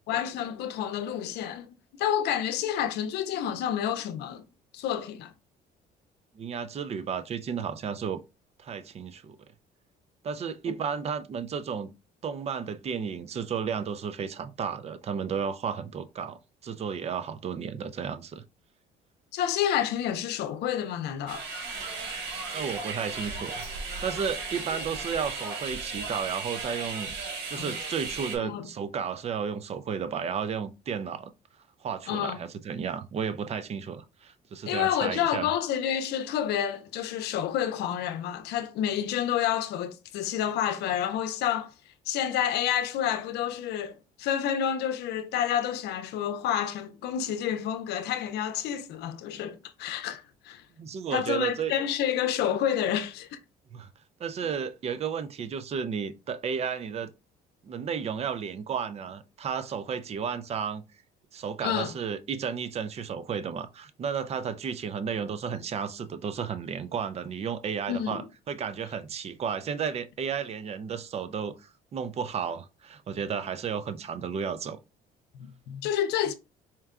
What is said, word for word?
完全不同的路线。但我感觉新海诚最近好像没有什么作品啊。铃芽之旅吧，最近的好像是我不太清楚诶，但是一般他们这种动漫的电影制作量都是非常大的，他们都要画很多稿，制作也要好多年的这样子。像新海诚也是手绘的吗？难道？那我不太清楚，但是一般都是要手绘起稿，然后再用，就是最初的手稿是要用手绘的吧，然后再用电脑画出来还嗯，是怎样，我也不太清楚了，只是这样因为我知猜一下。道宫崎骏是特别就是手绘狂人嘛，他每一帧都要求仔细的画出来。然后像现在 A I 出来，不都是分分钟就是大家都喜欢说画成宫崎骏风格，他肯定要气死了，就是但是我他这么觉得这坚持一个手绘的人。但是有一个问题就是你的 A I，你的的内容要连贯啊，它手绘几万张手感，那嗯，是一帧一帧去手绘的嘛，那那它的剧情和内容都是很相似的，都是很连贯的。你用 A I 的话，嗯，会感觉很奇怪。现在连 A I 连人的手都弄不好，我觉得还是有很长的路要走。就是最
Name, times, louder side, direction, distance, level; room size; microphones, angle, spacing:
voice 1, 0.1-1.7 2.0-4.4 4.7-5.3 19.3-21.7 27.5-27.7 28.4-28.7 32.1-32.4 34.7-41.7 42.1-50.6 51.1-53.4 61.6-61.9 67.9-68.3 75.3-76.3, left 10 dB, 80° left, 0.6 m, -29 dB
voice 2, 6.3-8.2 8.6-9.4 10.2-11.9 12.2-18.4 22.5-23.6 24.0-27.1 27.5-31.3 31.8-35.5 50.8-51.7 53.7-53.9 54.2-57.1 57.6-60.8 61.3-74.8, right 7 dB, 40° right, 0.5 m, -33 dB
sound 1, 21.3-28.4, right 4 dB, 85° right, 1.6 m, -35 dB
4.4 x 2.2 x 3.6 m
cardioid pair, 110°, 17 cm